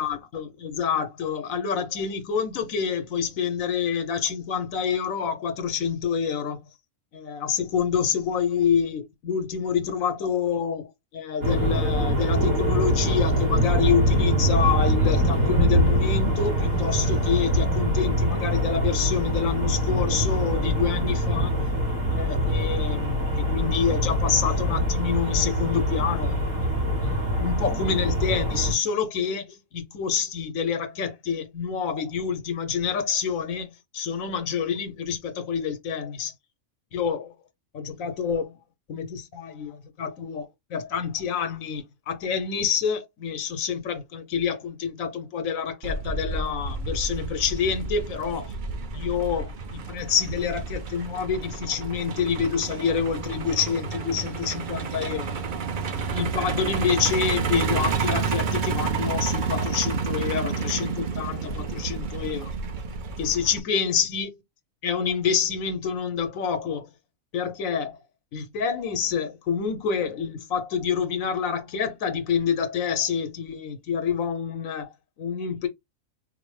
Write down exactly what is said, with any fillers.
Esatto, esatto. Allora tieni conto che puoi spendere da cinquanta euro a quattrocento euro, eh, a secondo se vuoi l'ultimo ritrovato eh, del- della tecnologia che magari utilizza il campione del momento, piuttosto che ti accontenti magari della versione dell'anno scorso o di due anni fa, eh, che, che quindi è già passato un attimino in secondo piano, un po' come nel tennis, solo che i costi delle racchette nuove di ultima generazione sono maggiori di- rispetto a quelli del tennis. Io ho giocato, come tu sai, ho giocato per tanti anni a tennis, mi sono sempre anche lì accontentato un po' della racchetta della versione precedente, però io i prezzi delle racchette nuove difficilmente li vedo salire oltre i duecento duecentocinquanta euro. Il paddle invece vedo anche racchette che vanno sui quattrocento euro, trecentottanta, quattrocento euro, che se ci pensi è un investimento non da poco, perché il tennis comunque il fatto di rovinare la racchetta dipende da te, se ti, ti arriva un, un imp-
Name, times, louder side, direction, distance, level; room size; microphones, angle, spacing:
voice 1, 0.0-6.6 7.1-21.6 22.1-26.4 27.4-36.3 36.9-37.3 37.7-38.6 38.9-48.5 48.9-55.3 56.1-62.5 63.2-64.3 64.8-66.9 67.3-68.0 68.3-75.7, left 7 dB, 80° left, 1.2 m, -27 dB
sound 1, 11.4-28.7, equal, 75° right, 2.6 m, -23 dB
Truck, 45.8-63.6, right 5 dB, 55° right, 0.6 m, -30 dB
4.5 x 2.0 x 3.2 m
omnidirectional pair, 1.4 m